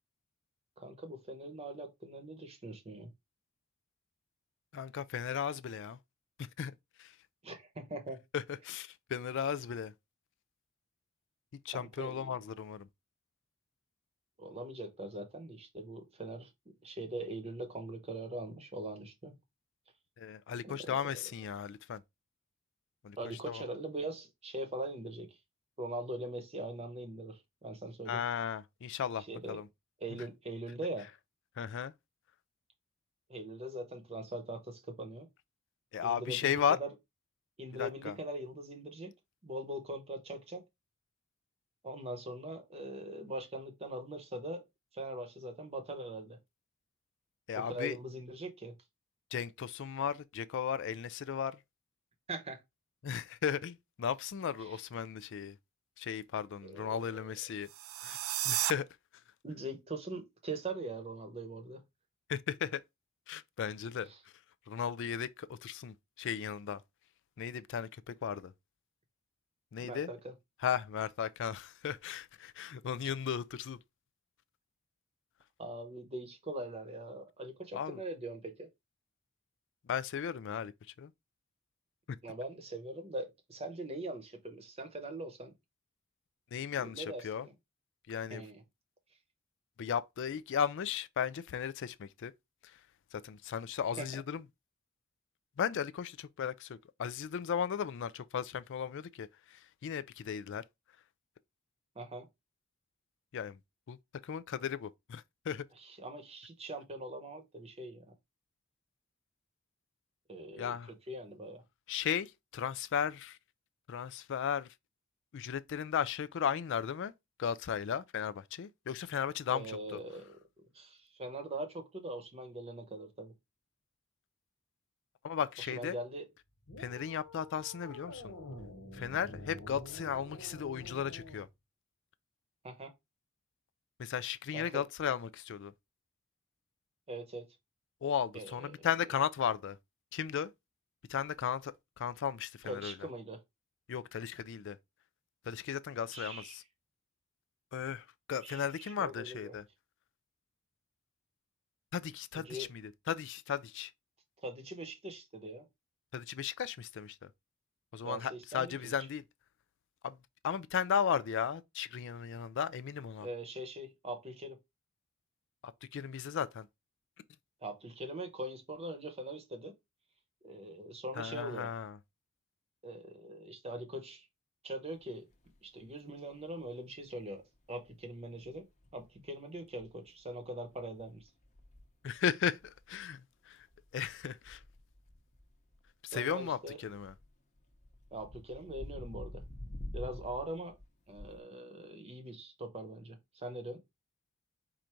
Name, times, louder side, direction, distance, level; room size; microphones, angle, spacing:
voice 1, 0.8-3.1 7.4-8.2 11.7-12.3 14.4-16.5 16.8-19.4 20.6-21.0 23.2-25.4 25.8-28.2 29.3-29.6 30.0-31.1 33.3-35.3 36.0-36.9 37.6-39.1 39.4-40.6 41.8-44.6 44.9-46.4 47.6-48.7 52.3-52.6 54.6-54.8 56.6-57.3 59.4-61.8 64.1-64.2 69.8-70.3 75.6-78.7 82.2-85.5 86.8-87.5 88.3-88.6 94.0-94.2 101.9-102.3 105.8-108.1 110.3-110.8 111.1-111.6 119.5-123.3 125.7-126.3 132.6-132.9 134.5-134.8 137.1-137.5 138.3-138.9 142.6-143.4 146.1-146.6 148.4-149.5 152.3-152.7 154.4-155.7 158.0-158.9 163.2-164.6 167.6-169.7 170.4-171.7 172.8-174.3 174.6-175.3 175.6-178.7 178.9-181.3 186.1-186.8 188.1-189.4 189.9-190.8 191.1-193.8, right 1 dB, 25° right, 0.8 m, -42 dB
voice 2, 4.7-6.0 6.6-6.7 7.0-7.1 8.3-9.9 11.7-12.9 20.2-22.0 23.0-23.2 23.5-23.6 28.1-29.7 31.6-31.9 35.9-36.8 37.8-38.1 47.5-48.0 49.3-51.6 53.0-55.6 56.0-57.7 58.0-58.2 58.4-58.9 62.3-62.8 63.3-64.1 64.7-66.8 67.4-68.5 69.7-70.1 70.6-73.8 77.7-78.0 79.9-80.7 81.0-81.1 86.5-87.5 88.1-88.4 89.8-92.3 93.1-94.4 95.6-100.6 103.3-103.6 103.9-104.0 104.2-105.6 110.6-110.9 111.9-113.4 113.9-114.7 115.3-117.1 117.4-120.0 125.2-126.0 126.8-128.4 128.9-131.5 134.0-135.7 138.0-139.8 140.1-140.5 141.1-142.9 143.9-144.8 145.5-146.6 147.7-149.6 151.9-152.8 153.1-153.9 156.1-157.3 157.9-159.2 160.0-160.1 160.4-163.3 165.9-166.7 171.2-172.0 182.0-183.6 183.9-184.6 186.0-187.1, left 8 dB, 55° left, 0.3 m, -35 dB
sound 1, 57.6-58.7, right 14 dB, 65° right, 0.3 m, -33 dB
sound 2, 126.7-131.5, left 2 dB, 80° left, 1.3 m, -48 dB
Minneapolis Spring walk two, 175.0-175.1 175.3-175.9 176.3-176.7 177.1-177.2 177.6-178.2 178.4-179.3 179.7-180.4 180.7-183.0 183.6-191.4, left 1 dB, 30° left, 0.8 m, -48 dB
4.8 x 2.6 x 4.3 m
head